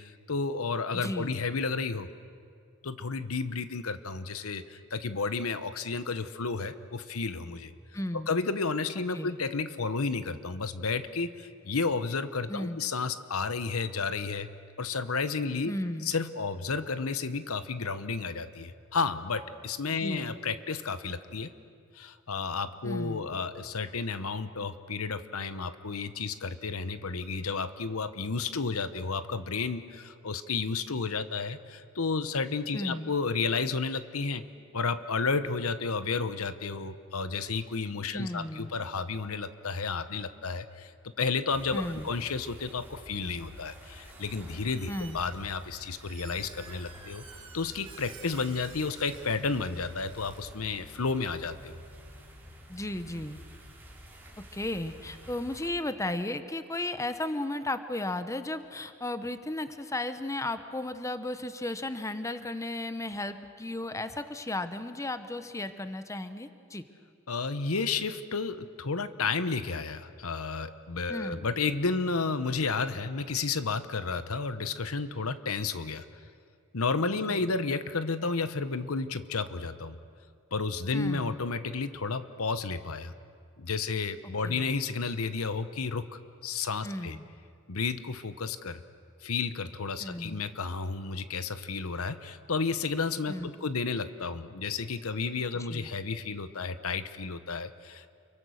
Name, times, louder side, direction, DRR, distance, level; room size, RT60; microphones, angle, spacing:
voice 1, 0.0-2.1 2.8-7.7 8.3-14.5 14.8-15.7 16.0-21.5 21.9-34.5 34.7-40.9 41.2-47.2 47.5-51.8 67.3-76.0 76.7-80.0 80.5-83.1 83.6-87.2 87.7-88.8 89.2-98.0, left 4 dB, 75° left, 12 dB, 1.0 m, -32 dB
voice 2, 0.9-1.4 7.9-8.3 9.1-9.4 12.5-12.8 15.7-16.1 20.0-20.4 22.8-23.2 32.7-33.1 38.1-38.7 41.7-42.1 44.9-45.2 52.7-53.4 54.5-66.8 71.1-71.5 77.3-77.5 80.9-81.4 84.4-84.7 86.8-87.2 90.0-90.4 93.3-93.5 95.5-95.9, left 1 dB, 15° left, 10 dB, 0.9 m, -35 dB
sound 1, 41.5-55.7, equal, 10° right, 4.4 m, -49 dB
Squeak, 44.1-44.4 44.7-50.4, right 5 dB, 25° right, 3.6 m, -52 dB
29.0 x 23.5 x 6.5 m, 2.3 s
head